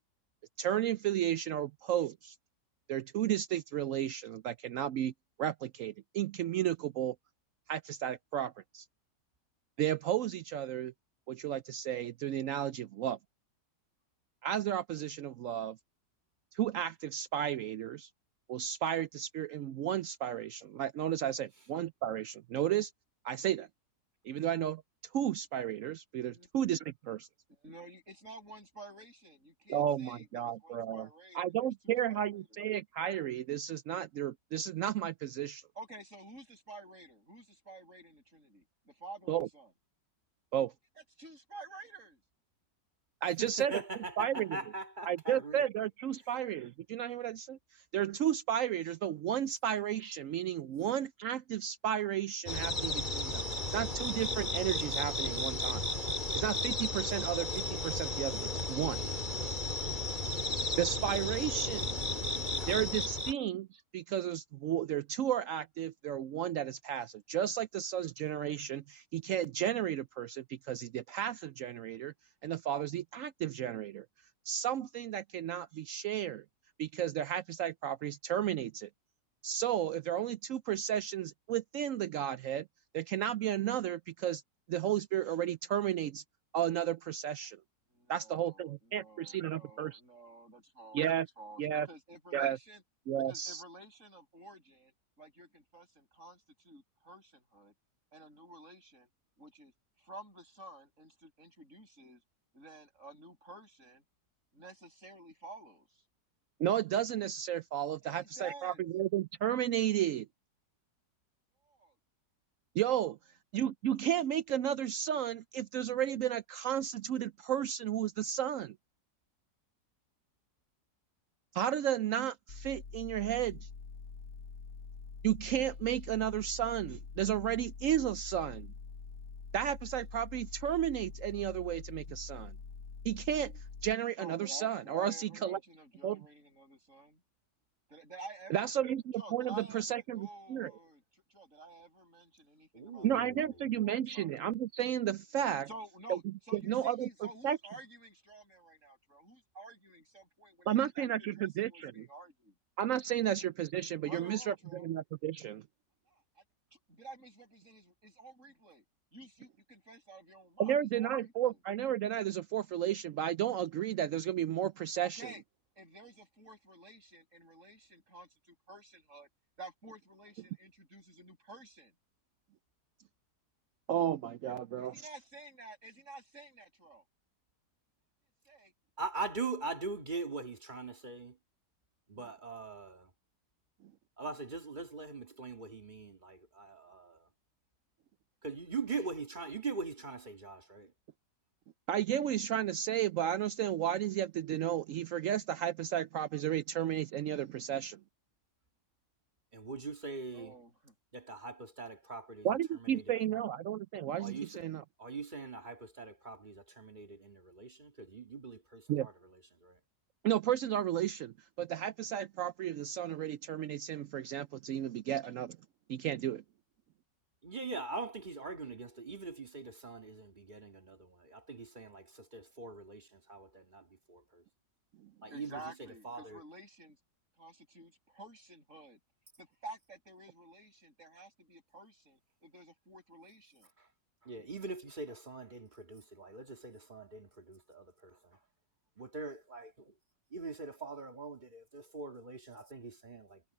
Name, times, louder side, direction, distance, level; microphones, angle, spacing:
voice 1, 0.6-2.3 2.9-5.1 5.4-7.2 7.7-8.8 9.8-10.9 11.3-13.2 14.4-15.8 16.5-18.1 18.5-22.9 23.2-23.7 24.3-24.8 25.1-27.3 29.7-31.1 31.3-35.6 39.3-39.5 40.5-40.7 43.2-43.8 44.2-44.6 45.0-47.6 47.9-55.8 56.3-59.0 60.8-61.9 62.7-72.1 72.4-74.1 74.5-76.4 76.8-78.9 79.4-82.7 82.9-84.4 84.7-86.2 86.5-87.6 88.1-90.0 90.9-91.3 91.6-91.9 92.3-92.6 93.1-93.6 106.6-110.3 112.8-113.2 113.5-118.7 121.5-123.7 125.2-128.7 129.5-132.6 133.0-133.5 133.8-135.6 136.0-136.2 138.5-140.7 143.0-145.7 146.1-147.6 150.7-152.1 152.8-155.6 160.6-165.2 173.9-175.1 191.9-198.0 202.4-204.8 208.9-209.1 210.2-215.6 215.9-216.4, right 11 dB, 80° right, 0.7 m, -33 dB
voice 2, 27.5-32.5 35.8-39.7 41.2-42.2 87.9-91.0 91.4-92.8 93.1-97.7 98.1-99.1 99.4-99.7 100.0-102.2 102.5-104.0 104.5-106.0 108.0-108.8 111.7-112.0 134.2-137.2 137.9-138.7 139.2-141.0 141.3-143.1 143.5-143.6 144.1-144.3 145.7-152.5 154.1-154.9 156.7-158.8 159.1-161.6 165.0-165.4 165.8-169.3 169.6-171.9 174.8-177.0 178.5-178.7 188.9-189.2 200.3-200.9 225.3-227.0 227.4-229.0 229.4-233.7, right 2 dB, 45° right, 8.6 m, -52 dB
voice 3, 43.4-45.6 61.7-61.8 62.3-62.6 142.7-143.4 179.0-181.4 182.1-183.1 184.2-187.2 188.4-190.9 199.5-200.5 201.1-202.5 202.8-203.3 204.2-204.5 205.0-209.1 209.6-209.8 217.4-224.4 225.2-226.4 234.3-238.4 239.0-239.7 240.3-243.4, right 4 dB, 25° right, 2.0 m, -42 dB
sound 1, 52.5-63.3, left 1 dB, 25° left, 2.8 m, -34 dB
sound 2, 122.5-133.9, left 5 dB, 70° left, 2.4 m, -46 dB
omnidirectional pair, 1.9 m